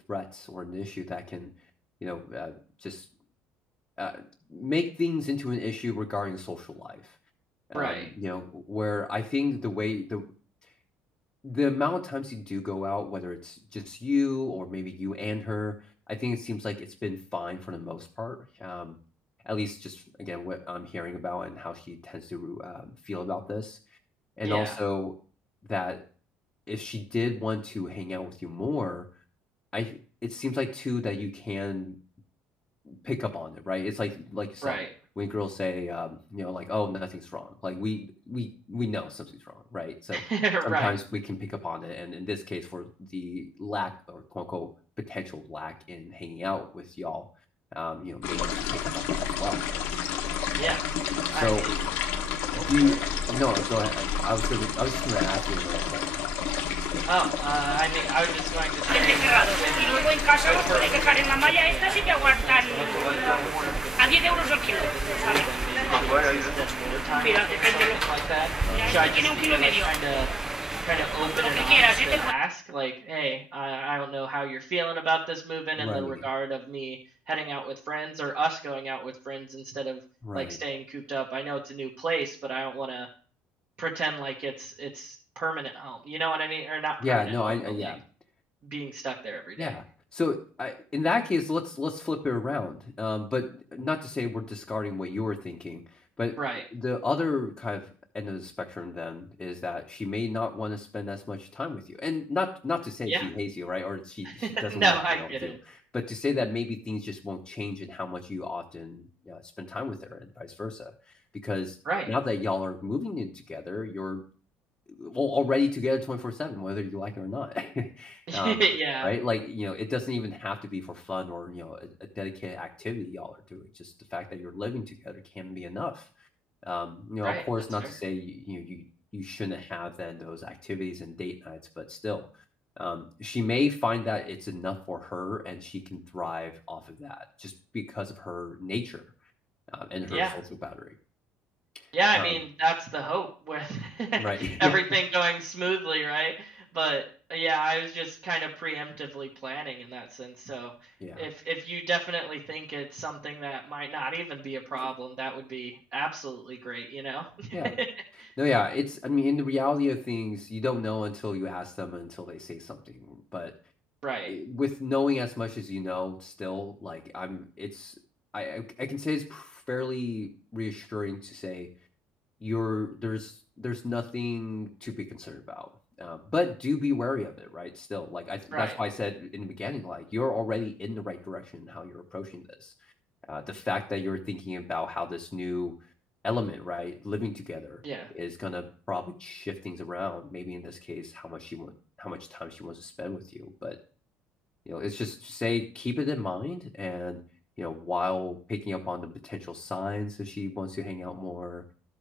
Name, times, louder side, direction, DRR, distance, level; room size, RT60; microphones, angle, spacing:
voice 1, 0.0-1.5 2.0-3.1 4.0-4.2 4.5-7.1 7.7-10.2 11.4-15.7 16.1-19.0 19.5-23.8 24.4-25.2 25.7-26.0 26.7-29.0 29.7-32.0 32.8-34.8 35.2-40.2 40.6-44.7 45.1-47.3 47.7-49.7 50.3-50.4 51.3-51.6 52.5-53.0 53.3-56.3 68.6-69.1 69.4-69.5 75.8-76.2 80.2-80.6 87.0-88.0 89.6-89.8 90.1-96.4 96.7-97.9 98.1-111.1 111.4-111.8 112.1-114.2 115.0-118.6 119.0-126.1 126.6-128.8 129.1-132.3 132.8-139.0 139.7-140.9 141.7-141.9 142.1-142.4 144.2-144.8 151.0-151.3 154.7-154.9 157.5-157.7 158.4-163.5 164.3-167.9 168.3-171.7 172.4-175.7 176.0-182.7 183.3-185.7 186.2-187.8 188.1-191.7 192.0-193.8 194.7-197.2 197.6-201.6, left 3 dB, 15° left, -1 dB, 1.0 m, -32 dB
voice 2, 7.7-8.0 24.4-24.7 34.6-34.9 40.1-40.9 50.6-50.9 51.3-51.7 52.5-53.0 57.1-59.9 60.4-70.3 70.8-77.0 77.3-80.0 80.3-83.1 83.8-87.9 88.7-89.7 96.4-96.6 103.1-103.3 104.2-105.6 111.8-112.1 118.3-119.1 127.2-127.4 127.8-127.9 140.1-140.3 141.9-147.0 147.3-150.7 151.2-157.9 158.2-158.3 164.0-164.3 178.5-178.7 187.8-188.1, right 3 dB, 40° right, -1 dB, 1.4 m, -31 dB
sound 1, 48.2-61.4, left 8 dB, 85° left, 1.4 m, -30 dB
sound 2, 58.9-72.3, right 2 dB, 10° right, 0.4 m, -24 dB
12.5 x 8.4 x 3.3 m, 0.40 s
cardioid pair, 150°, 4 cm